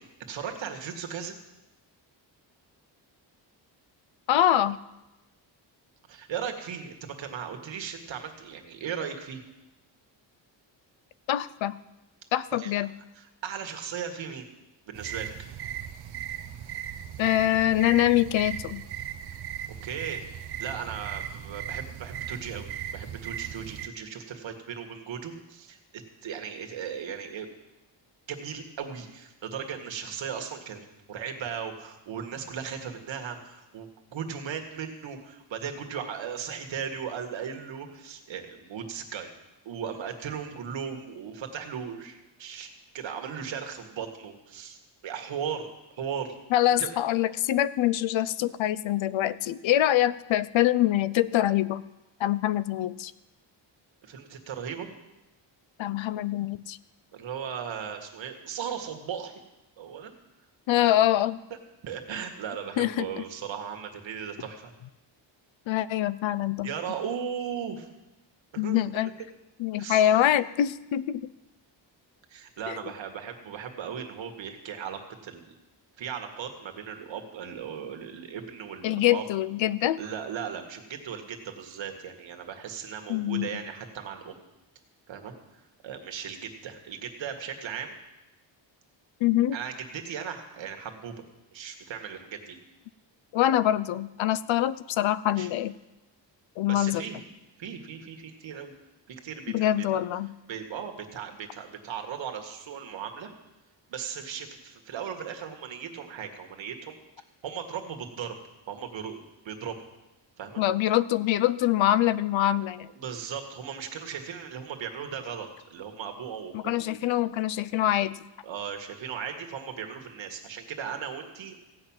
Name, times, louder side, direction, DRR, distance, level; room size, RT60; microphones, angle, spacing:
voice 1, 0.3-1.4 6.1-9.4 12.6-12.7 13.2-14.5 14.9-15.3 19.8-20.2 20.6-25.8 26.2-27.5 28.3-39.3 39.7-42.7 42.9-45.7 46.0-46.3 46.8-46.9 54.0-54.9 57.1-59.4 59.8-60.1 61.5-61.6 61.8-64.7 66.6-67.9 68.5-69.1 69.8-70.0 72.3-75.5 76.0-79.3 80.0-84.4 85.1-85.3 85.8-88.0 89.5-91.2 91.5-92.6 95.4-95.5 96.7-97.2 97.6-98.7 99.1-100.0 100.5-103.3 103.9-107.0 107.4-108.4 108.7-109.8 110.4-110.6 113.0-116.7 118.4-121.6, right 7 dB, 75° right, 4 dB, 1.8 m, -37 dB
voice 2, 4.3-4.8 11.3-11.8 12.3-12.9 17.2-18.8 46.5-51.8 52.2-53.1 55.8-56.8 60.7-61.4 62.8-63.2 65.7-66.7 68.6-69.1 69.6-71.3 72.7-72.8 78.8-80.0 83.1-83.6 89.2-89.6 93.3-95.7 96.6-97.0 99.5-100.3 110.6-112.9 116.5-118.2, left 13 dB, 85° left, 17 dB, 0.7 m, -24 dB
sound 1, 14.9-23.9, right 10 dB, 60° right, 0.7 m, -37 dB
16.0 x 6.1 x 8.8 m, 1.0 s
wide cardioid pair, 155°, 45 cm